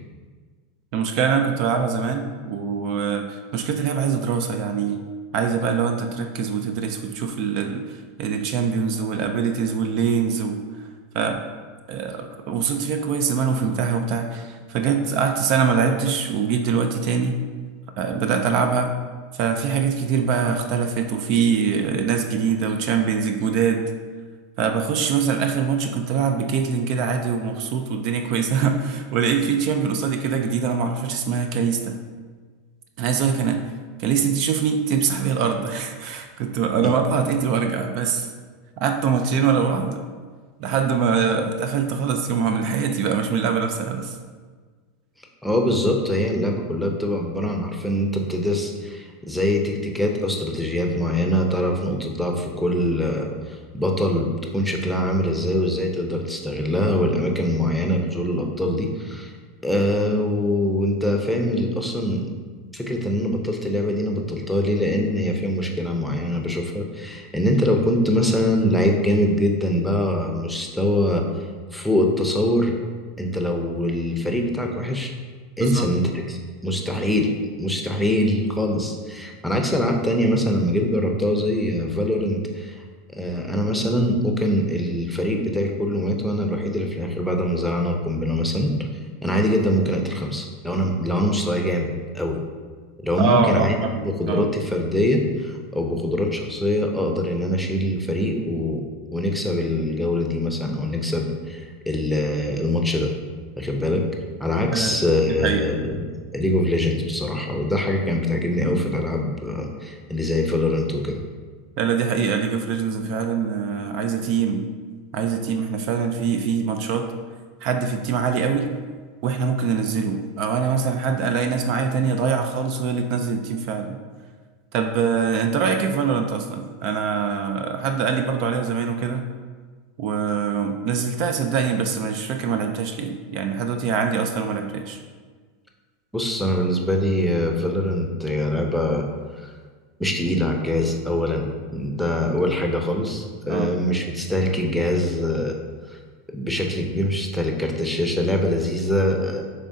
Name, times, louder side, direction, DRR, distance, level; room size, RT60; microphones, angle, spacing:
voice 1, 0.9-5.1 5.3-10.6 11.1-11.4 11.9-17.4 18.0-18.9 19.3-23.9 24.6-32.0 33.0-33.6 34.0-38.3 38.8-40.0 40.6-44.2 75.6-75.9 93.2-94.5 104.7-105.0 105.3-105.7 111.8-114.6 115.1-117.1 117.6-118.7 119.2-124.0 124.7-129.3 130.0-135.0 143.5-143.7, right 6 dB, 55° right, 6 dB, 0.4 m, -23 dB
voice 2, 45.4-59.3 59.6-62.2 62.7-71.2 71.7-72.8 73.2-75.1 75.6-77.3 77.6-82.8 83.1-88.7 89.2-92.4 93.0-93.8 94.1-98.8 99.1-103.1 103.6-104.1 104.4-106.1 106.3-111.2 136.1-139.1 139.4-139.5 140.0-145.6 145.9-146.0 146.3-149.4, left 1 dB, ahead, 1 dB, 0.6 m, -23 dB
6.1 x 3.2 x 2.7 m, 1.5 s
hypercardioid pair, 105°, 0 cm